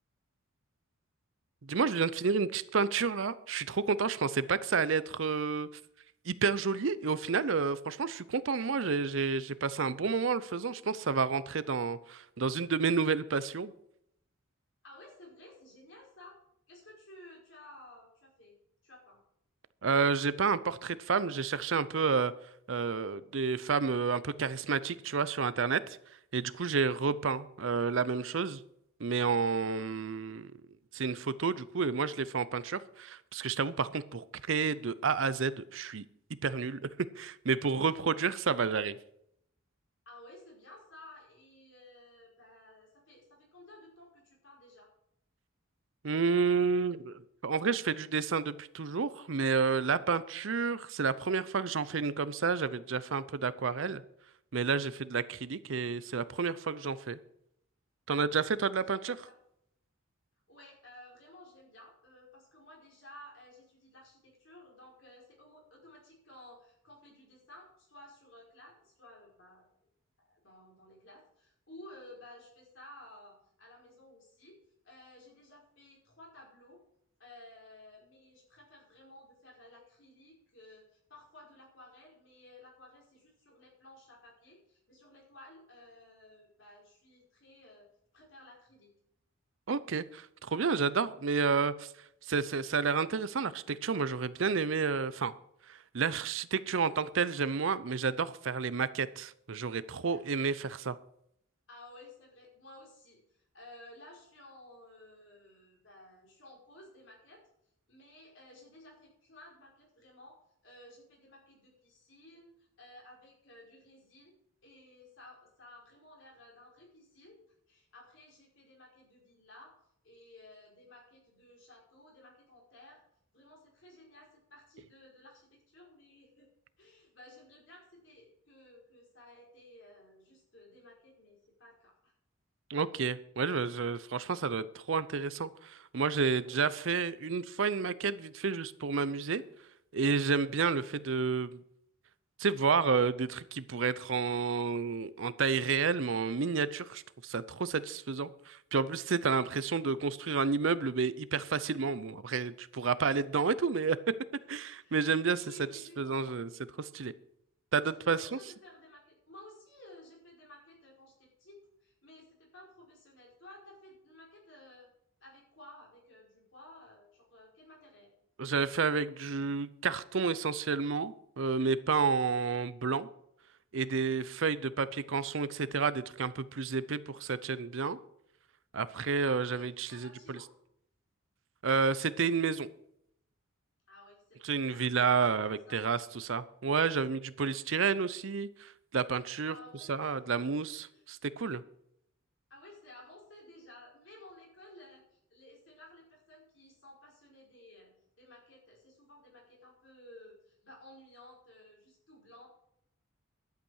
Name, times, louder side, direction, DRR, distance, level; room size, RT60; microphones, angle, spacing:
voice 1, 1.6-5.7 6.2-13.7 19.8-22.3 22.7-26.0 26.3-28.6 29.0-30.6 30.9-36.1 36.4-36.8 37.2-39.0 46.0-54.0 54.5-57.2 58.1-59.2 89.7-91.9 92.3-95.3 95.7-101.0 132.7-139.4 139.9-141.6 142.4-154.0 154.5-155.4 156.0-156.5 156.8-157.1 157.7-158.4 168.4-173.1 173.7-178.0 178.7-180.1 181.6-182.7 184.4-189.5 189.9-191.6, right 5 dB, 70° right, 16 dB, 0.6 m, -30 dB
voice 2, 14.8-16.4 16.7-18.6 18.8-19.2 37.9-38.0 40.1-44.9 58.7-59.4 60.5-69.7 70.2-74.6 74.8-76.8 77.2-87.9 88.1-88.9 100.1-100.3 101.7-107.4 107.9-117.4 117.7-119.7 120.0-123.0 123.3-126.5 126.8-132.1 136.4-136.7 153.1-153.2 154.4-154.5 154.7-155.1 155.4-156.4 157.9-164.9 165.2-168.1 179.4-180.5 183.9-185.8 189.4-190.2 190.9-191.0 192.5-202.5, left 1 dB, 65° left, -1 dB, 5.2 m, -55 dB
12.0 x 8.2 x 6.4 m, 0.74 s
head